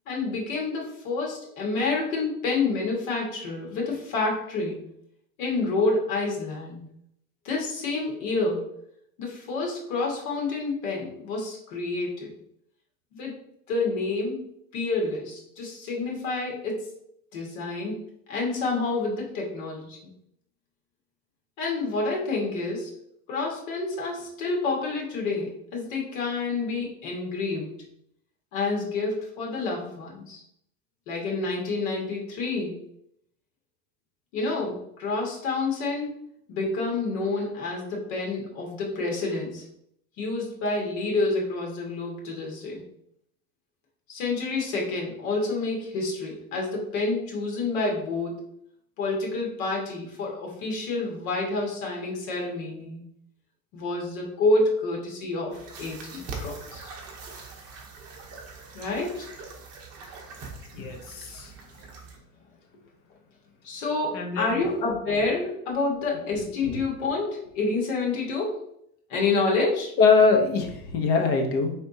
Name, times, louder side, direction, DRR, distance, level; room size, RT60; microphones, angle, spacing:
voice 1, 0.1-4.8 5.4-6.8 7.4-8.7 9.2-12.3 13.1-13.4 13.7-14.5 14.7-16.9 17.3-18.0 18.3-20.0 21.6-22.9 23.3-27.8 28.5-30.4 31.1-32.8 34.3-36.1 36.5-39.6 40.2-42.8 44.1-48.5 49.0-53.0 53.7-56.9 58.7-59.3 63.6-68.6 69.1-69.9, left 3 dB, 65° left, -1 dB, 1.6 m, -28 dB
sound 1, 55.5-62.2, right 3 dB, 35° right, 0.9 m, -42 dB
voice 2, 60.7-61.5 64.1-64.6 66.4-66.8 70.0-71.7, left 4 dB, 30° left, 4 dB, 0.6 m, -23 dB
4.7 x 3.4 x 2.7 m, 0.74 s
supercardioid pair, 155°, 44 cm